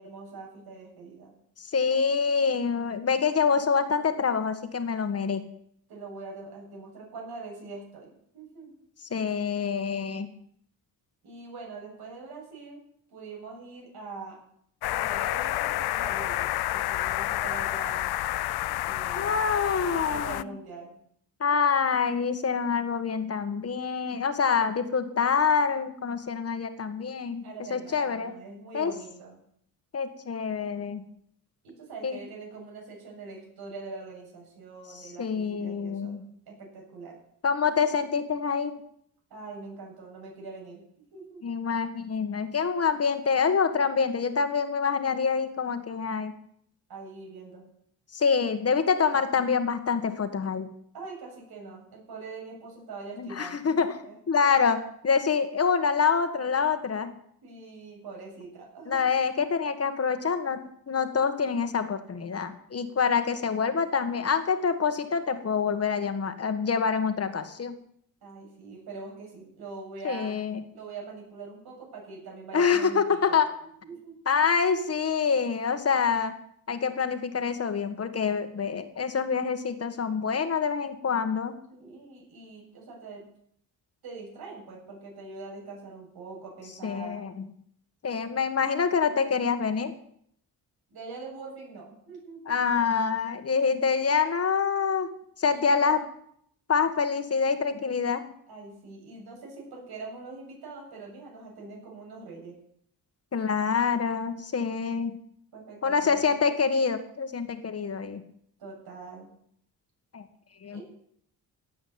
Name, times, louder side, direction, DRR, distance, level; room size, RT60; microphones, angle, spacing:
voice 1, 0.0-1.3 5.9-8.7 11.2-12.8 13.1-14.4 14.9-18.1 18.8-19.4 19.9-20.9 27.4-29.4 31.6-36.2 36.5-37.2 39.3-40.8 41.1-41.4 46.9-47.6 50.9-53.6 53.9-54.5 57.4-59.1 63.0-63.8 68.2-70.4 70.7-74.1 81.7-83.2 84.0-87.2 90.9-92.6 95.5-95.9 98.5-102.6 105.5-106.3 108.6-109.3 110.7-110.8, right 4 dB, 80° right, -1 dB, 7.9 m, -43 dB
voice 2, 1.6-5.4 9.1-10.3 19.1-20.5 21.4-27.4 27.7-28.3 28.7-28.9 29.9-31.0 32.0-32.2 35.2-36.2 37.4-38.7 41.4-46.3 48.1-50.7 53.2-54.0 54.3-57.1 58.9-60.6 60.9-67.7 70.0-70.6 72.5-73.5 74.2-76.3 76.7-81.5 86.8-87.3 88.0-89.9 92.5-95.1 95.4-96.0 96.7-98.2 103.3-105.2 105.8-108.2 110.1-110.2 110.6-110.8, left 6 dB, 40° left, 8 dB, 1.8 m, -26 dB
sound 1, 14.8-20.4, left 15 dB, 85° left, 0.6 m, -29 dB
16.5 x 8.6 x 8.8 m, 0.67 s
cardioid pair, 125°, 37 cm